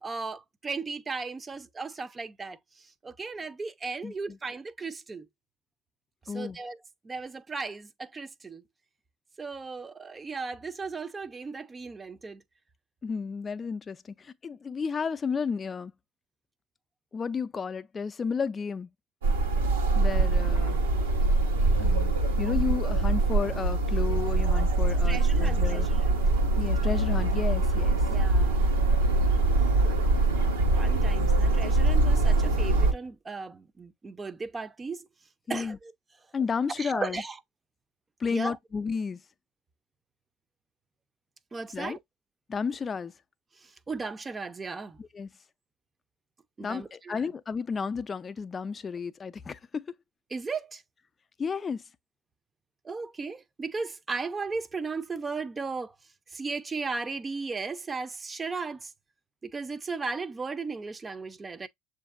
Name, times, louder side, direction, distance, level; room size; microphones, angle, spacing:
voice 1, 0.0-5.3 6.3-6.8 7.0-8.6 9.4-12.4 25.1-26.2 28.1-28.6 30.8-35.1 35.5-35.9 36.8-37.4 38.3-38.6 41.5-42.0 43.6-45.0 46.6-47.3 50.3-50.8 52.8-55.9 56.3-58.9 59.4-61.7, right 4 dB, 25° right, 0.5 m, -36 dB
voice 2, 4.0-4.4 6.3-6.6 13.0-15.9 17.1-18.9 19.9-20.8 21.8-25.9 26.6-28.0 35.5-35.8 36.3-37.2 38.2-39.2 41.7-42.0 42.5-43.1 45.0-45.3 46.6-49.9 51.4-51.8, left 5 dB, 30° left, 0.4 m, -32 dB
sound 1, 19.2-32.9, right 2 dB, 90° right, 1.0 m, -23 dB
6.9 x 2.6 x 2.4 m
hypercardioid pair, 75°, 0 cm